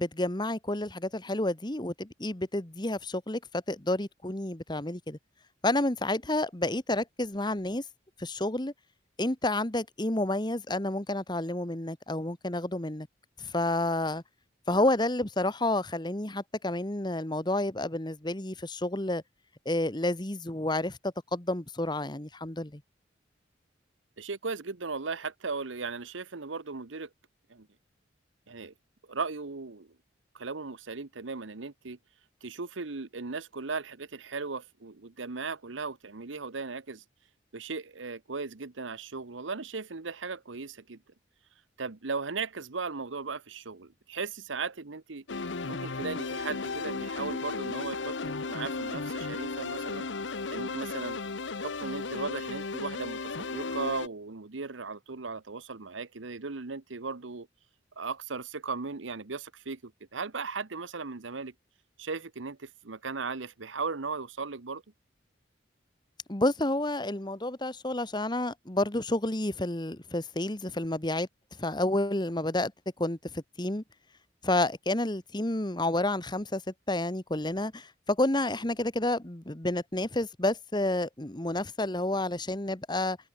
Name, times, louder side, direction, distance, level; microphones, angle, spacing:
voice 1, 0.0-5.2 5.6-7.8 8.2-8.7 9.2-13.1 13.4-14.2 14.7-19.2 19.6-22.8 66.3-71.3 71.6-72.7 73.0-73.8 74.4-76.6 76.9-83.2, left 1 dB, 25° left, 1.5 m, -30 dB
voice 2, 24.2-27.1 27.5-27.7 28.5-28.7 29.1-29.9 30.3-32.0 32.4-37.0 37.5-41.0 41.8-45.2 45.7-48.2 48.5-50.1 50.5-51.2 51.6-57.5 58.0-61.5 62.0-64.8, right 4 dB, 85° right, 1.1 m, -37 dB
sound 1, 45.3-54.1, left 3 dB, 75° left, 1.0 m, -35 dB
head